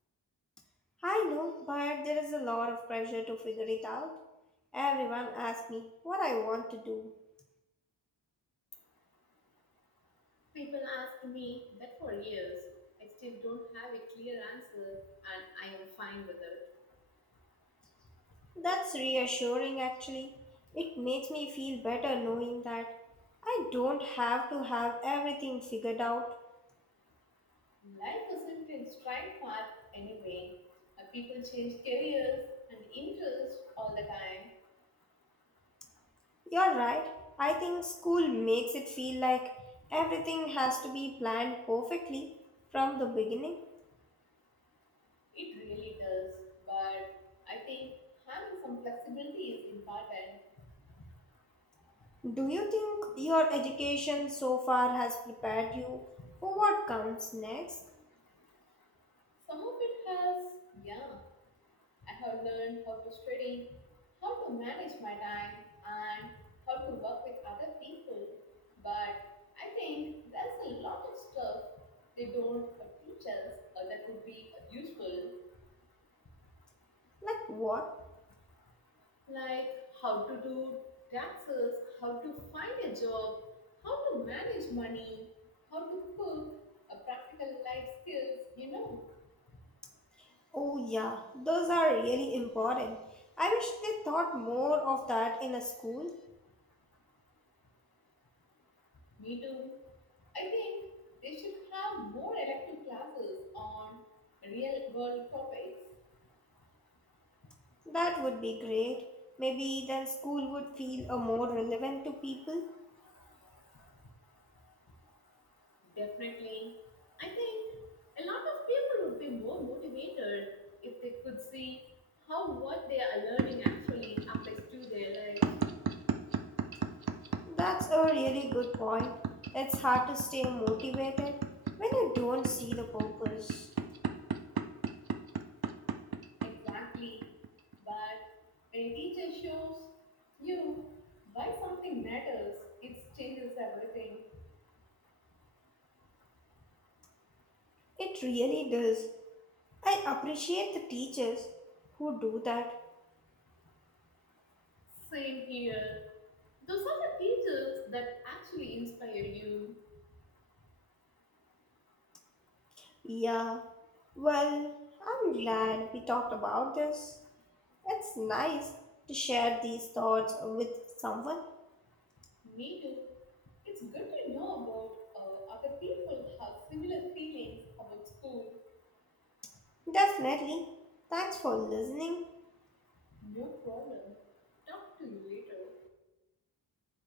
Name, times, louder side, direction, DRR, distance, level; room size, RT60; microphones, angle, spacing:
voice 1, 1.0-4.1 4.7-7.1 18.6-20.3 20.7-22.9 23.4-26.3 36.5-37.1 37.4-39.5 39.9-42.3 42.7-43.6 52.2-56.0 56.4-57.7 77.2-77.9 90.5-93.0 93.4-96.1 107.9-109.0 109.4-112.6 127.5-129.1 129.5-131.4 131.8-133.7 148.0-149.1 149.8-151.5 152.0-152.7 162.8-163.6 164.2-164.7 165.0-167.2 167.8-168.7 169.1-171.4 179.9-180.6 181.1-182.2, left 1 dB, ahead, 2 dB, 1.2 m, -33 dB
voice 2, 10.5-12.6 13.0-16.6 27.8-30.5 31.0-34.5 45.3-47.1 47.4-48.0 48.3-51.0 51.3-51.4 56.2-56.3 57.5-58.9 59.5-60.4 60.7-61.2 62.0-63.7 64.2-66.3 66.6-68.4 68.8-69.2 69.5-71.7 72.2-75.4 78.5-78.6 79.3-80.8 81.1-83.5 83.8-85.3 85.7-86.5 86.9-89.2 99.2-99.8 100.2-100.9 101.2-104.0 104.4-105.8 106.5-106.7 112.4-112.7 113.0-120.5 120.8-121.8 122.2-125.6 134.0-134.1 136.4-137.3 137.8-138.3 138.7-139.9 140.4-141.0 141.3-144.4 146.0-146.1 155.0-156.0 156.6-159.8 164.0-164.2 167.7-167.8 172.4-173.2 173.6-178.6 183.1-184.2 184.7-185.8, left 1 dB, 60° left, 0 dB, 2.1 m, -39 dB
sound 1, 123.4-137.9, right 6 dB, 60° right, 0.8 m, -33 dB
11.0 x 7.4 x 3.6 m, 0.98 s
wide cardioid pair, 50°, 42 cm